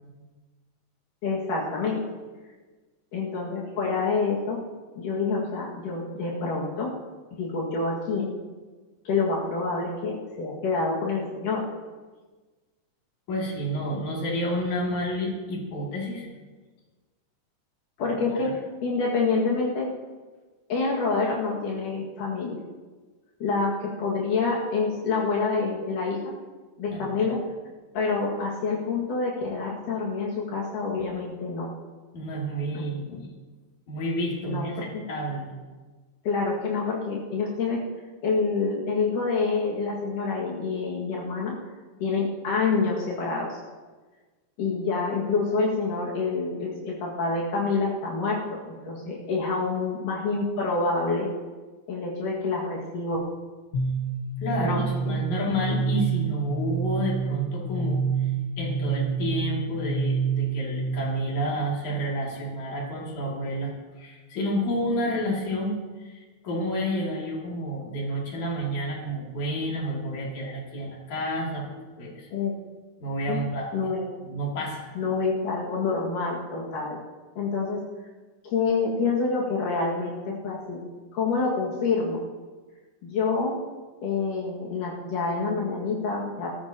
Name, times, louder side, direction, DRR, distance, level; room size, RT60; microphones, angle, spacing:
voice 1, 1.2-2.0 3.1-4.6 5.0-6.9 7.4-8.3 9.1-11.7 18.0-19.9 20.7-22.6 23.4-26.3 26.8-27.4 27.9-31.7 32.7-32.9 34.4-35.0 36.3-37.8 38.2-41.6 42.0-43.6 44.6-51.3 51.9-53.2 54.6-55.5 72.3-72.5 73.3-73.4 73.7-74.0 75.0-77.0 77.4-77.8 78.4-80.8 81.1-82.2 83.0-83.6 84.0-86.5, left 4 dB, 85° left, -4 dB, 3.6 m, -27 dB
voice 2, 13.3-16.3 18.0-18.5 26.9-27.3 32.1-33.3 33.9-35.5 54.4-58.0 58.6-65.8 66.0-72.3 73.0-73.7 74.3-74.9, equal, 65° left, -3 dB, 4.0 m, -30 dB
sound 1, 53.7-61.3, right 5 dB, 40° left, 0.9 m, -28 dB
21.0 x 14.0 x 2.9 m, 1.3 s
omnidirectional pair, 3.6 m